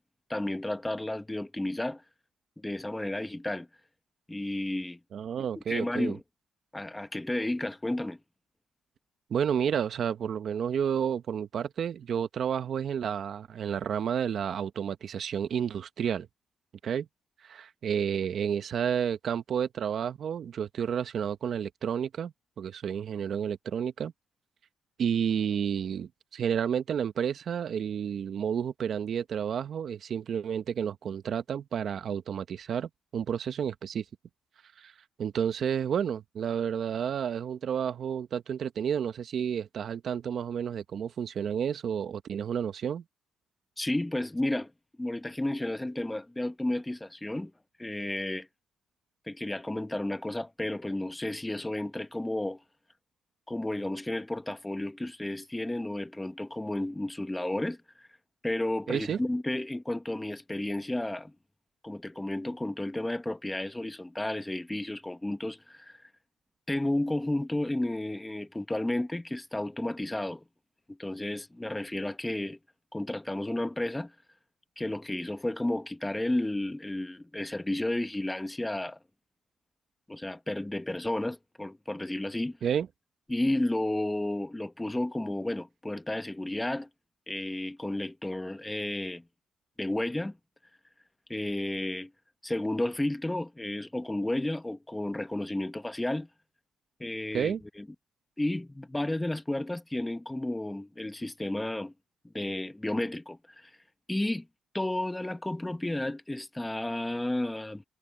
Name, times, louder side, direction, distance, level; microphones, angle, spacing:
voice 1, 0.3-2.0 2.6-3.7 4.3-5.0 5.4-6.2 6.7-8.2 43.8-44.7 45.0-47.5 47.8-48.5 49.3-52.6 53.5-58.1 58.4-61.3 61.8-66.0 66.7-70.4 70.9-72.6 72.9-74.1 74.8-79.0 80.1-82.6 83.3-86.9 87.3-89.2 89.8-90.4 91.3-92.1 92.4-96.3 97.0-97.9 98.4-101.9 102.3-103.7 104.1-104.5 104.7-107.8, left 1 dB, 10° left, 1.3 m, -32 dB
voice 2, 5.1-6.2 9.3-16.3 16.8-17.1 17.4-24.1 25.0-34.0 34.8-34.9 35.2-43.0 58.9-59.2 82.6-82.9 97.3-97.6, right 8 dB, 60° right, 1.3 m, -31 dB
cardioid pair, 90°, 0 cm